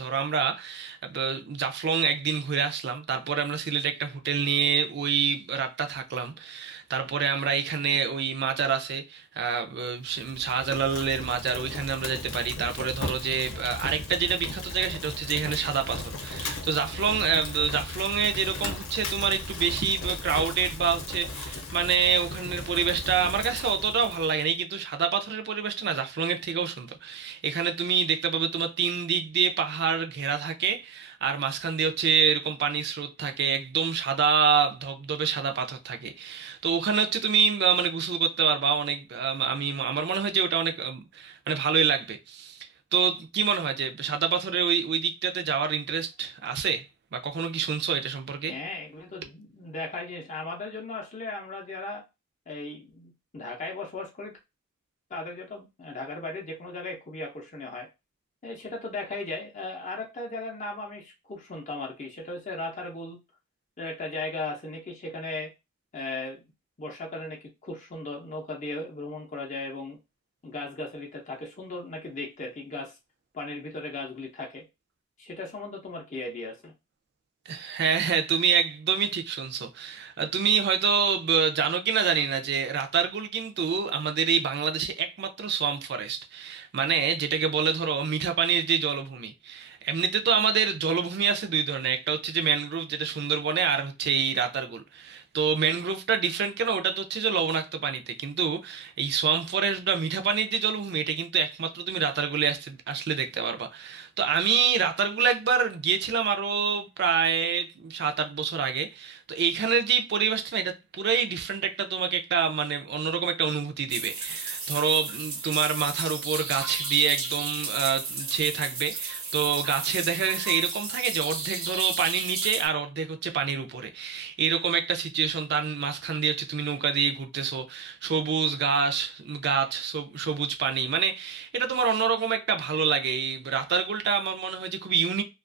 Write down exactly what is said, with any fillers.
ধরো আমরা আহ, জাফলং একদিন ঘুরে আসলাম, তারপরে আমরা সিলেটে একটা হোটেল নিয়ে ওই রাতটা থাকলাম। তারপরে আমরা এখানে ওই মাজার আছে, আহ, উম, শাহজালালের মাজার, ওইখানে আমরা যেতে পারি। তারপরে ধরো যে আহ, আরেকটা যেটা বিখ্যাত জায়গা সেটা হচ্ছে যে এখানে সাদা পাথর। তো জাফলং আহ, জাফলং এ যেরকম হচ্ছে তোমার একটু বেশি ক্রাউডেড বা হচ্ছে মানে ওখানের পরিবেশটা আমার কাছে অতটাও ভালো লাগেনি, কিন্তু সাদা পাথরের পরিবেশটা না জাফলং এর থেকেও সুন্দর। এখানে তুমি দেখতে পাবে তোমার তিন দিক দিয়ে পাহাড় ঘেরা থাকে, আর মাঝখান দিয়ে হচ্ছে এরকম পানির স্রোত থাকে, একদম সাদা ধবধবে সাদা পাথর থাকে। তো ওখানে হচ্ছে তুমি আহ, মানে গোসল করতে পারবা অনেক। আম, আমি আমার মনে হয় যে ওটা অনেক আম, মানে ভালোই লাগবে। তো কি মনে হয় যে সাদা পাথরের ওই ওই দিকটাতে যাওয়ার ইন্টারেস্ট আছে, বা কখনো কি শুনছো এটা সম্পর্কে? হ্যাঁ, এগুলো তো দেখাই যে আমাদের জন্য আসলে আমরা যারা এই ঢাকায় বসবাস করি তাদের জন্য ঢাকার বাইরে যে কোনো জায়গায় খুবই আকর্ষণীয় হয়। এ, সেটা তো দেখাই যায়। আহ, আর একটা জায়গার নাম আমি খুব শুনতাম আর কি, সেটা হচ্ছে রাতারগুল এর একটা জায়গা আছে নাকি সেখানে। আহ, বর্ষাকালে নাকি খুব সুন্দর নৌকা দিয়ে ভ্রমণ করা যায় এবং গাছগাছালিতে থাকে, সুন্দর নাকি দেখতে আর কি, গাছ পানির ভিতরে গাছগুলি থাকে। সেটা সম্বন্ধে তোমার কি আইডিয়া আছে? হ্যাঁ হ্যাঁ, তুমি একদমই ঠিক শুনছো। আহ, তুমি হয়তো ব- জানো কি না জানি না যে রাতারগুল কিন্তু আমাদের এই বাংলাদেশে একমাত্র সোয়াম্প ফরেস্ট, মানে যেটাকে বলে ধরো মিঠা পানির যে জলভূমি। এমনিতে তো আমাদের জলভূমি আছে দুই ধরনের, একটা হচ্ছে যে ম্যানগ্রোভ যেটা সুন্দরবনে, আর হচ্ছে এই রাতারগুল। তো ম্যানগ্রোভটা ডিফারেন্ট কেন, ওটা তো হচ্ছে যে লবণাক্ত পানিতে, কিন্তু এই সোয়াম্প ফরেস্ট বা মিঠা পানির যে জলভূমি এটা কিন্তু একমাত্র তুমি রাতারগুলে আসতে আসলে দেখতে পারবা। তো আমি রাতারগুল একবার গিয়েছিলাম আরো প্রায় সাত আট বছর আগে। তো এইখানের যে পরিবেশটা না এটা পুরাই ডিফারেন্ট, একটা তোমাকে একটা মানে অন্যরকম একটা অনুভূতি দিবে। ধরো উম, তোমার মাথার উপর গাছ দিয়ে একদম আহ, ছেয়ে থাকবে। তো গাছে দেখা গেছে এরকম থাকে যে অর্ধেক ধরো পানির নিচে আর অর্ধেক হচ্ছে পানির উপরে, এরকম একটা সিচুয়েশন। তার মাঝখান দিয়ে হচ্ছে তুমি নৌকা দিয়ে ঘুরতেছো, সবুজ ঘাস, গাছ, সব- সবুজ পানি, মানে এটা তোমার অন্যরকম একটা ভালো লাগে। এই রাতারগুলটা আমার মনে হয় যে খুব ইউনিক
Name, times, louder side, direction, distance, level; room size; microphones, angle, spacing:
voice 1, 0.0-46.8 47.1-48.5 77.5-135.2, right 6 dB, 50° right, 0.4 m, -27 dB
Fire, 10.1-24.5, left 3 dB, 75° left, 0.7 m, -37 dB
voice 2, 48.5-52.0 52.5-54.3 55.1-57.9 58.4-63.2 63.8-65.5 65.9-66.4 66.8-70.0 70.4-73.0 73.3-74.6 75.2-76.7, left 2 dB, 35° left, 0.5 m, -37 dB
sound 1, 113.9-122.7, right 4 dB, 90° right, 0.8 m, -33 dB
2.3 x 2.3 x 2.4 m
head